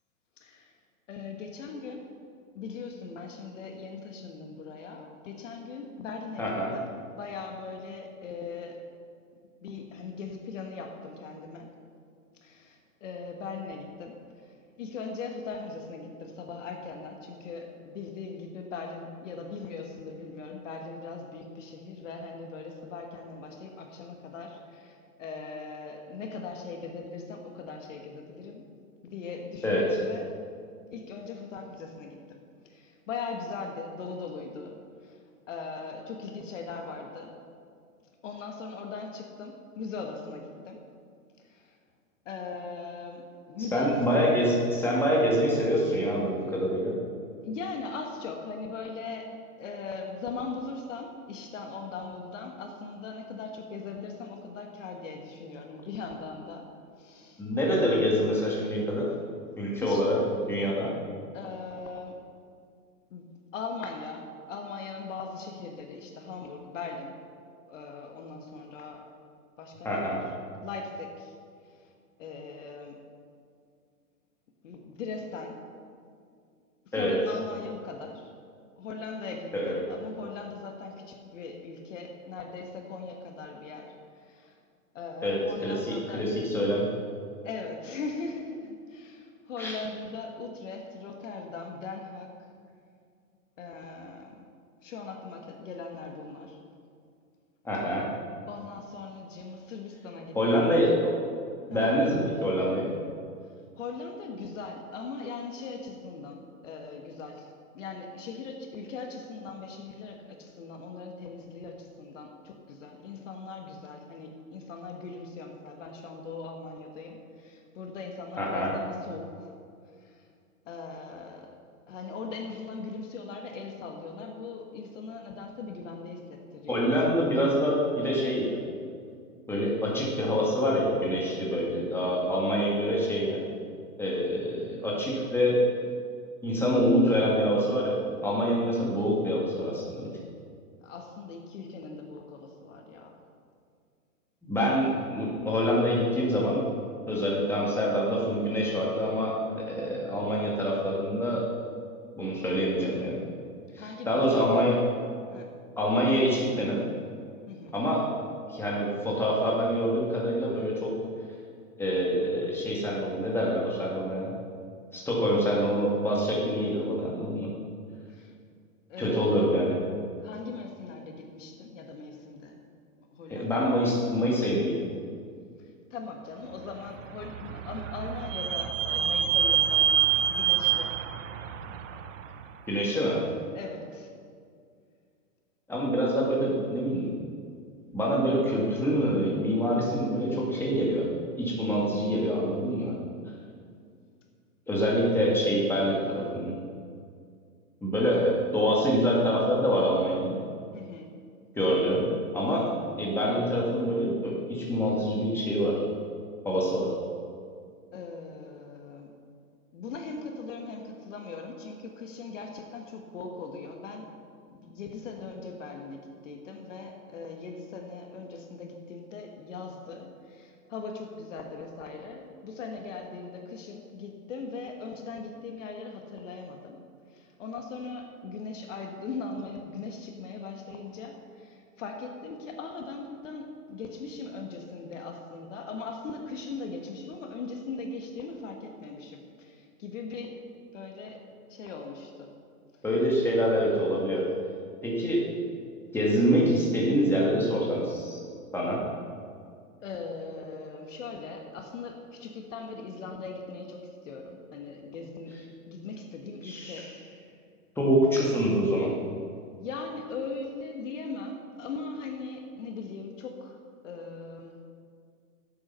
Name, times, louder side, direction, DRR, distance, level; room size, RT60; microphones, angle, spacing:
voice 1, 0.4-0.7 1.1-2.0 2.5-6.9 7.1-8.8 9.6-11.7 12.3-28.7 29.0-30.3 30.9-32.4 32.6-35.2 35.5-37.3 38.2-40.8 41.5-41.8 42.2-44.0 47.4-49.3 49.6-56.7 57.0-57.4 59.8-60.0 61.3-62.2 63.1-63.2 63.5-67.2 67.7-69.1 69.6-70.2 70.6-71.4 71.8-71.9 72.2-73.0 74.6-75.6 76.8-78.3 78.8-83.9 84.2-84.6 84.9-86.2 87.4-92.3 93.6-94.5 94.8-96.6 98.5-100.6 101.7-101.9 103.8-119.5 120.0-120.2 120.6-121.6 121.9-127.0 140.8-143.2 147.1-147.4 153.8-154.6 155.3-155.5 157.5-157.7 168.1-168.3 168.9-169.5 170.2-172.6 173.1-173.7 175.9-179.9 180.2-181.0 183.5-184.1 200.7-201.1 202.4-202.8 207.9-209.1 209.7-214.1 214.5-226.8 227.1-240.3 240.7-241.2 241.5-242.3 249.8-255.3 255.7-256.9 259.6-263.6 263.8-264.6, left 4 dB, 55° left, 3 dB, 1.4 m, -40 dB
voice 2, 6.4-6.7 29.6-30.0 43.7-46.9 57.4-59.1 59.6-60.2 60.5-60.9 69.8-70.2 76.9-77.2 79.5-79.8 85.2-86.9 89.6-89.7 97.6-98.1 100.3-101.1 101.7-102.9 118.4-118.7 126.7-128.6 129.5-133.4 134.0-135.6 136.4-140.1 144.4-146.6 147.1-151.4 152.2-153.2 153.7-154.8 155.8-156.8 157.7-158.0 158.5-160.9 161.8-164.3 164.9-167.5 169.0-169.7 173.3-174.7 182.7-183.2 185.7-187.1 187.9-191.1 191.4-192.9 194.7-196.6 197.8-200.4 201.6-202.1 202.3-202.7 203.0-205.8 206.4-206.9 242.8-244.2 244.8-245.2 245.9-248.2 248.5-248.8 256.4-256.9 257.8-258.9, equal, 5° left, -4 dB, 2.0 m, -26 dB
Vehicle / Squeak, 176.9-182.5, right 8 dB, 55° right, 0.8 m, -27 dB
11.0 x 8.2 x 5.7 m, 2.2 s
hypercardioid pair, 130°, 45 cm